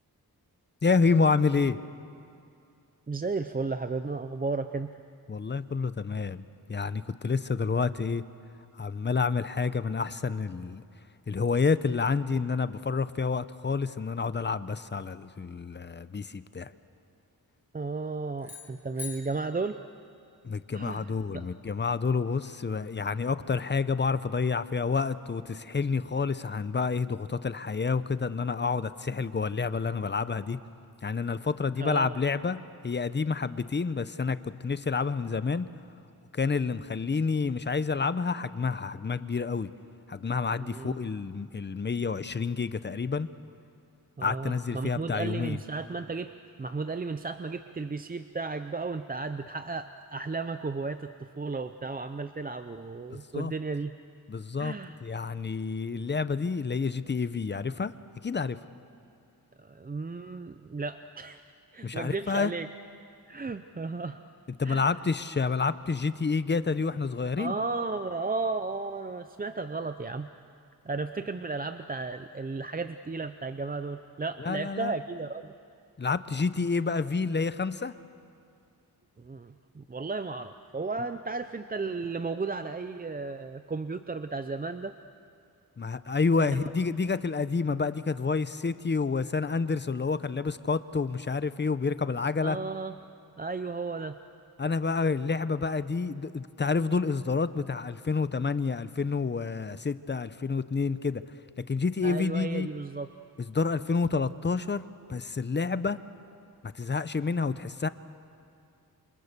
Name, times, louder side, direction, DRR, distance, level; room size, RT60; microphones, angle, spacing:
voice 1, 0.8-1.8 5.3-8.2 8.8-10.8 11.3-16.7 20.4-30.6 31.0-32.6 32.8-35.7 36.3-39.7 40.1-43.3 44.2-45.6 53.1-53.5 54.3-54.7 55.0-57.9 58.2-58.6 61.8-62.5 64.6-67.5 74.4-74.9 76.0-77.9 85.8-92.6 94.6-101.2 101.7-102.7 103.4-104.8 105.1-106.0 106.7-107.9, left 4 dB, 30° left, 14 dB, 0.7 m, -29 dB
voice 2, 3.1-4.9 17.7-19.8 20.7-21.4 31.8-32.2 40.6-41.0 44.2-46.3 46.6-53.9 54.6-55.0 59.6-61.4 61.7-62.7 63.3-64.2 64.6-64.9 67.4-70.3 70.8-75.5 79.2-84.9 86.4-86.7 92.4-93.0 93.4-94.2 102.0-103.1, right 3 dB, 25° right, 9 dB, 0.6 m, -34 dB
sound 1, 18.4-20.7, left 5 dB, 5° right, 5.1 m, -45 dB
28.5 x 25.5 x 6.8 m, 2.5 s
wide cardioid pair, 140°, 37 cm